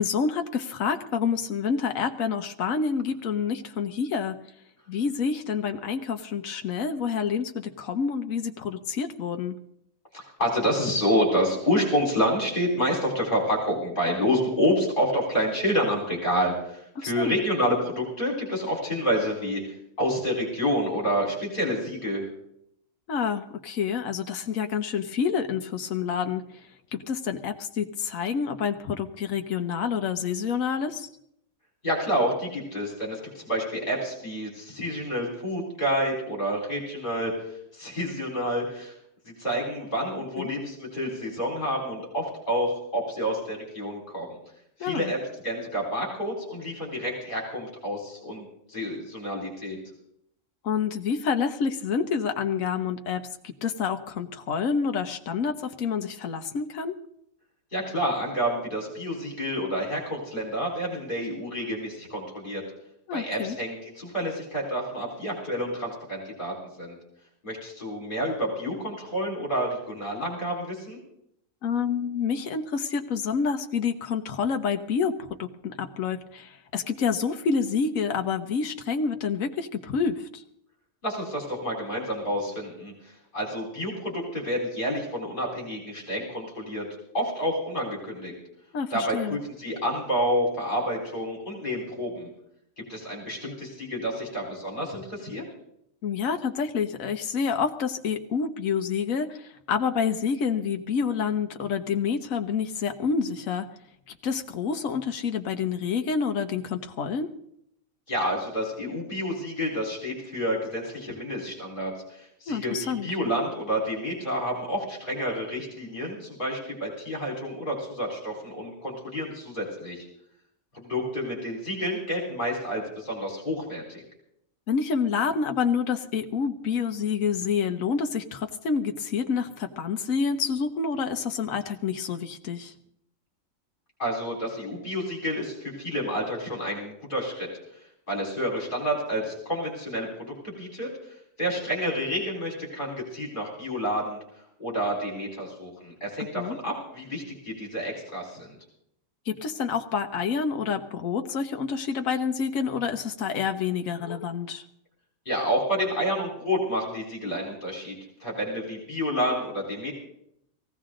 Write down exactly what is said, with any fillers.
Sohn hat gefragt, warum es im Winter Erdbeeren aus Spanien gibt und nicht von hier. Wie sehe ich denn beim Einkaufen schnell, woher Lebensmittel kommen und wie sie produziert wurden? Also das ist so, das Ursprungsland steht meist auf der Verpackung, bei losem Obst oft auf kleinen Schildern am Regal. Ach Für so. regionale Produkte gibt es oft Hinweise wie aus der Region oder spezielle Siegel. Ah, okay. Also das sind ja ganz schön viele Infos im Laden. Gibt es denn Apps, die zeigen, ob ein Produkt regional oder saisonal ist? Ja klar, auch die gibt es, denn es gibt zum Beispiel Apps wie Seasonal Food Guide oder Regional Seasonal. Sie zeigen, wann und wo Lebensmittel Saison haben und oft auch, ob sie aus der Region kommen. Viele Ja. Apps scannen sogar Barcodes und liefern direkt Herkunft aus und Saisonalität. Und wie verlässlich sind diese Angaben und Apps? Gibt es da auch Kontrollen oder Standards, auf die man sich verlassen kann? Ja klar, Angaben wie das Biosiegel oder Herkunftsländer werden in der E U regelmäßig kontrolliert. Bei Apps Okay. hängt die Zuverlässigkeit davon ab, wie aktuell und transparent die Daten sind. Möchtest du mehr über Biokontrollen oder Regionalangaben wissen? Ähm, mich interessiert besonders, wie die Kontrolle bei Bioprodukten abläuft. Es gibt ja so viele Siegel, aber wie streng wird denn wirklich geprüft? Lass uns das doch mal gemeinsam rausfinden. Also Bioprodukte werden jährlich von unabhängigen Stellen kontrolliert, oft auch unangekündigt. Ah, Dabei verstehe. prüfen sie Anbau, Verarbeitung und nehmen Proben. Gibt es ein bestimmtes Siegel, das sich da besonders interessiert? Ja, tatsächlich. Ich sehe oft das E U-Biosiegel, aber bei Siegeln wie Bioland oder Demeter bin ich sehr unsicher. Gibt es große Unterschiede bei den Regeln oder den Kontrollen? Ja, also das E U-Biosiegel, das steht für gesetzliche Mindeststandards. Ja, Siegel wie interessant. Bioland oder Demeter haben oft strengere Richtlinien, zum Beispiel bei Tierhaltung oder Zusatzstoffen und kontrollieren zusätzlich. Produkte mit den Siegeln gelten meist als besonders hochwertig. Wenn ich im Laden aber nur das E U-Biosiegel sehe, lohnt es sich trotzdem gezielt nach Verbandssiegeln zu suchen oder ist das im Alltag nicht so wichtig? Also das E U-Biosiegel ist für viele im Alltag schon ein guter Schritt, weil es höhere Standards als konventionelle Produkte bietet. Wer strengere Regeln möchte, kann gezielt nach Bioladen oder Demeter suchen. Es hängt davon Mhm. ab, wie wichtig dir diese Extras sind. Gibt es denn auch bei Eiern oder Brot solche Unterschiede bei den Siegeln oder ist es da eher weniger relevant? Ja, auch bei den Eiern und Brot machen die Siegel einen Unterschied. Verbände wie Bioland oder Demeter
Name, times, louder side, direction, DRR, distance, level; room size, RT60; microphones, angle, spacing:
voice 1, 0.0-4.3 4.9-9.5 17.0-17.4 23.1-26.4 26.9-31.1 40.4-40.5 44.8-45.1 50.6-57.0 63.1-63.6 71.6-80.4 88.7-89.4 96.0-103.7 104.2-107.3 112.5-113.1 124.7-132.7 146.3-146.6 149.3-154.6, left 6 dB, 80° left, 6 dB, 1.3 m, -28 dB
voice 2, 10.1-22.2 31.8-37.3 37.7-38.9 39.2-44.4 44.8-45.2 45.4-49.8 57.7-62.6 63.1-67.0 67.4-71.0 81.0-86.9 87.1-88.3 88.9-92.3 92.8-95.4 108.1-120.0 120.7-124.0 134.0-137.5 138.1-140.9 141.4-144.2 144.6-148.6 155.3-157.9 158.2-159.9, equal, 40° left, -2 dB, 4.4 m, -29 dB
18.5 x 16.0 x 3.8 m, 0.74 s
omnidirectional pair, 1.4 m